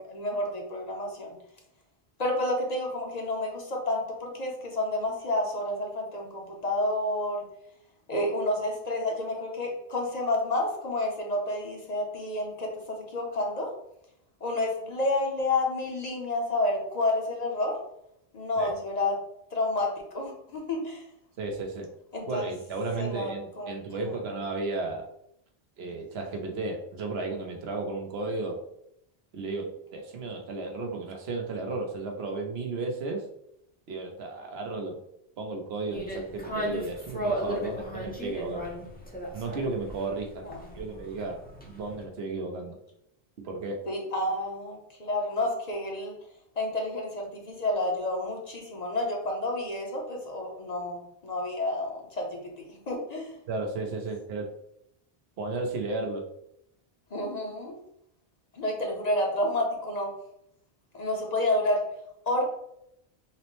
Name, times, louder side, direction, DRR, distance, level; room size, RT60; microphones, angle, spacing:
voice 1, 0.0-1.4 2.2-7.4 8.1-13.7 14.4-17.8 18.3-19.2 19.5-21.0 22.1-22.5 23.0-24.1 40.4-40.8 43.9-46.1 46.6-53.4 57.1-57.8 58.5-60.1 60.9-61.9 62.3-62.4, left 1 dB, 45° left, 1 dB, 0.8 m, -30 dB
voice 2, 21.4-21.9 22.3-25.1 25.8-28.6 29.3-33.2 33.9-35.0 35.4-38.7 39.3-40.5 40.7-41.4 41.7-42.8 43.4-43.8 53.5-54.5 55.4-56.3, right 3 dB, 90° right, 2 dB, 1.0 m, -33 dB
sound 1, 35.9-42.0, equal, 10° left, 0.6 m, -36 dB
5.6 x 2.1 x 3.0 m, 0.77 s
omnidirectional pair, 1.0 m